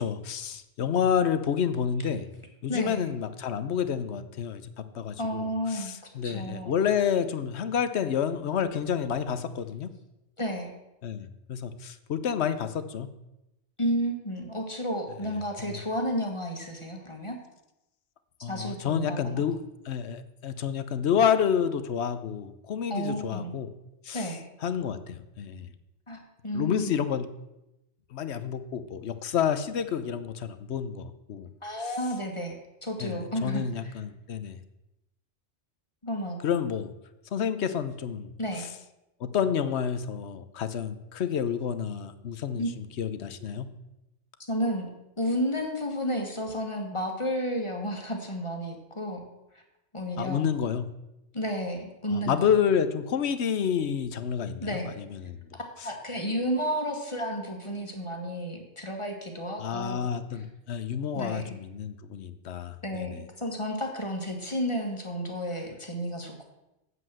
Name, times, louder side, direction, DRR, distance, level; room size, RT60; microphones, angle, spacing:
voice 1, 0.0-2.3 2.6-4.6 4.9-9.9 11.0-13.1 18.4-19.6 19.8-23.7 24.0-24.3 24.6-25.7 26.5-27.3 28.1-31.5 33.0-34.6 36.4-36.9 37.3-38.3 38.6-38.7 39.2-43.6 50.2-50.8 52.1-55.4 59.6-63.2, left 8 dB, 65° left, 11 dB, 1.1 m, -29 dB
voice 2, 2.7-3.1 5.2-5.9 6.2-6.7 10.4-10.7 13.8-17.4 18.5-19.4 22.9-23.5 24.1-24.4 26.1-27.1 31.6-33.9 36.0-36.4 38.4-38.6 42.6-42.7 44.5-49.2 49.5-49.6 49.9-50.4 51.3-52.5 54.6-54.9 55.8-60.0 60.3-60.4 61.1-61.5 62.8-66.4, equal, 25° left, 2 dB, 1.8 m, -32 dB
8.0 x 7.8 x 7.6 m, 0.92 s
omnidirectional pair, 1.2 m